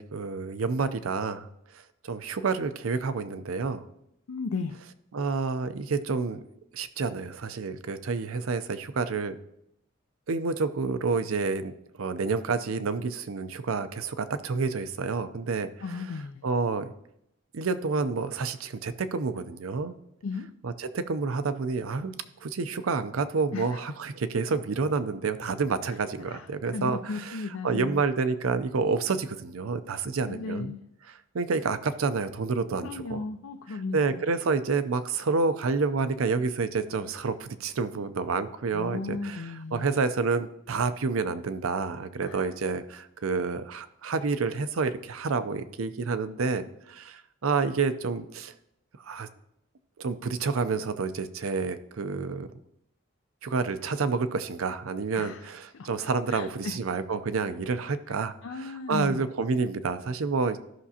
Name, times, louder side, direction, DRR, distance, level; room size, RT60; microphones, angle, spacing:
voice 1, 0.0-1.5 2.0-3.8 5.1-6.4 6.7-9.4 10.3-11.7 12.0-15.7 16.4-16.9 17.5-19.9 20.6-22.1 22.4-27.4 27.6-30.7 31.3-33.2 33.9-39.4 39.7-48.5 49.0-49.3 50.0-52.5 53.4-58.3 58.6-60.6, right 4 dB, 90° right, 11 dB, 0.6 m, -29 dB
voice 2, 4.3-4.8 15.8-16.4 20.2-20.5 23.5-23.8 26.3-28.0 30.3-30.8 32.8-34.2 38.7-39.9 42.2-42.5 55.1-55.9 56.3-56.8 58.4-59.2, left 4 dB, 85° left, 7 dB, 0.5 m, -35 dB
14.0 x 6.0 x 2.8 m, 0.79 s
head